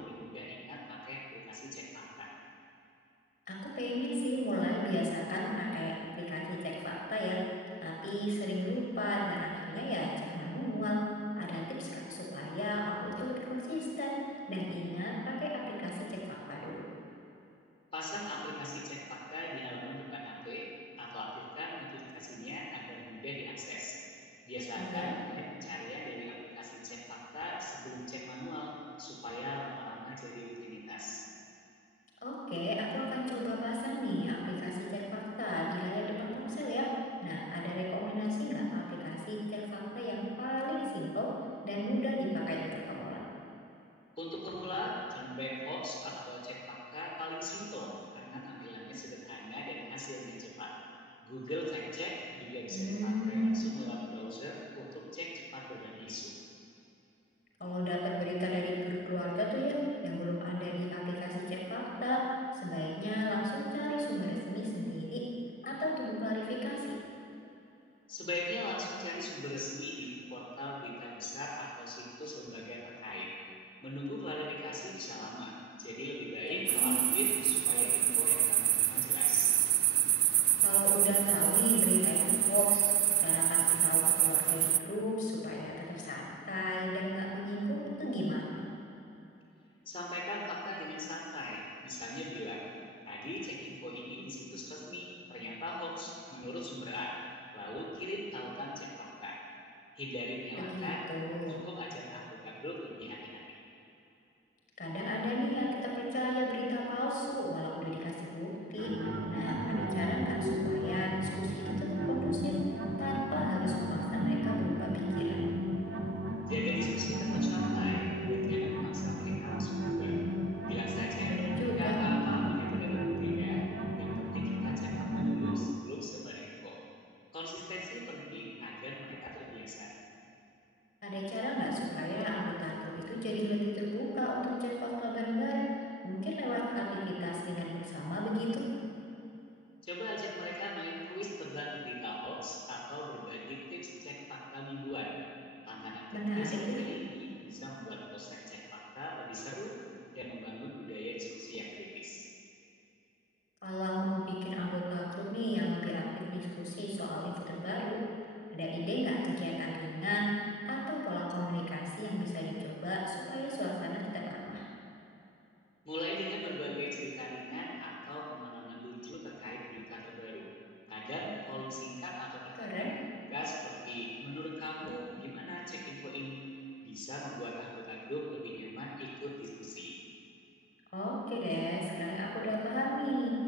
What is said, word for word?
juga ingat pakai aplikasi cek fakta. Aku pengen sih mulai biasakan pakai aplikasi cek fakta ya, tapi sering lupa dan akhirnya ya cek manual. Ada tips kak supaya aku itu lebih konsisten dan ingat pakai aplikasi cek fakta dulu? Pasang aplikasi cek fakta di halaman buka H P atau aktifkan notifikasinya agar mudah diakses. Biasakan Oke. mulai pencarian dari aplikasi cek fakta sebelum cek manual supaya lama-lama jadi rutinitas. Oke, aku akan coba pasang nih aplikasi cek fakta di layar depan ponsel ya. Nah, ada rekomendasi nggak aplikasi cek fakta yang paling simpel dan mudah dipakai untuk pemula? Untuk pemula, Canberg Fox atau cek fakta paling simpel karena tampilannya sederhana dan hasilnya cepat. Google Fact Check juga bisa dipakai Hmm, langsung lewat browser untuk cek cepat berbagai isu. Kalau dapat berita dari grup keluarga tuh ya, yang belum ada di aplikasi cek fakta, sebaiknya langsung cari sumber resmi sendiri atau tunggu klarifikasi. Sebaiknya langsung cari sumber resmi di portal berita besar atau situs lembaga terkait. Menunggu klarifikasi bisa lama, jadi lebih baik update supaya info yang kamu terima jelas. Kalau udah tahu nih berita yang hoax, cara kasih tahu ke keluarga di grup supaya tetap santai dan nggak menyinggung itu gimana? Sampaikan fakta dengan santai, misalnya bilang, tadi cek info ini di situs resmi, ternyata hoax menurut sumber A, lalu kirim tautan cek fakta. Hindari menyalahkan, Begitu. cukup ajak anggota grup lebih hati-hati. Kadang ada nih yang kita percaya berita palsu walau udah dikasih bukti. Nah, ada cara nggak supaya diskusi itu tetap kondusif tanpa harus memaksa mereka berubah pikiran? Jaga diskusi tetap santai, dan jangan memaksa mereka langsung berubah. Bilang saja, Bener juga. nggak apa-apa begitu dari buktinya, yang penting kita cek fakta dulu sebelum sebar info. Konsistensi penting agar mereka terbiasa. Ada cara nggak supaya anggota grup itu jadi lebih terbuka untuk cek fakta bareng-bareng? Mungkin lewat aktivitas ringan bersama begitu? Coba ajak mereka main kuis tentang berita hoax atau berbagi tips cek fakta mingguan. Tantangan kecil Menarik seperti nih. ini bisa membuat proses cek fakta lebih seru dan membangun budaya diskusi yang kritis. Kalau mau bikin anggota grup nih yang lebih aktif diskusi soal info terbaru, ada ide nggak kegiatan ringan atau pola komunikasi yang bisa dicoba supaya suasana tetap ramah? Mulai dengan berbagai cerita ringan atau pengalaman lucu terkait berita terbaru. Kadang polling singkat atau pertanyaan Keren. terbuka seperti menurut kamu gimana cek info ini bisa membuat anggota grup lebih nyaman ikut diskusi. Oke deh, sekarang aku udah paham nih.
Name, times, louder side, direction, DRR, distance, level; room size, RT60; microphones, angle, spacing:
voice 1, 0.0-2.3 17.9-20.7 21.0-24.0 24.5-28.7 29.0-31.3 44.2-50.7 51.2-56.4 68.1-73.3 73.8-79.5 89.9-92.7 93.1-97.2 97.5-99.4 99.9-101.1 101.5-103.6 116.5-120.2 120.6-121.4 121.7-123.7 124.0-126.8 127.3-129.9 139.8-145.2 145.7-149.8 150.1-152.3 165.8-170.5 170.9-173.0 173.3-176.5 176.8-180.0, left 1 dB, 30° left, -1 dB, 4.5 m, -41 dB
voice 2, 3.5-7.4 7.8-11.0 11.4-14.2 14.5-16.8 24.8-25.1 32.2-36.9 37.2-41.3 41.6-43.2 52.7-53.7 57.6-59.8 60.0-62.2 62.5-65.2 65.6-66.9 76.5-77.0 80.6-88.6 100.6-101.6 104.8-108.9 109.3-112.6 113.0-115.5 121.3-122.0 131.0-135.7 136.0-138.6 146.1-146.8 153.6-156.0 156.3-158.0 158.5-164.6 172.6-172.9 180.9-183.3, left 1 dB, 45° left, -2 dB, 5.9 m, -35 dB
sound 1, 76.7-84.8, right 14 dB, 65° right, 0.8 m, -27 dB
sound 2, 108.8-125.5, equal, 80° right, 2.5 m, -34 dB
22.5 x 12.5 x 9.7 m, 2.9 s
head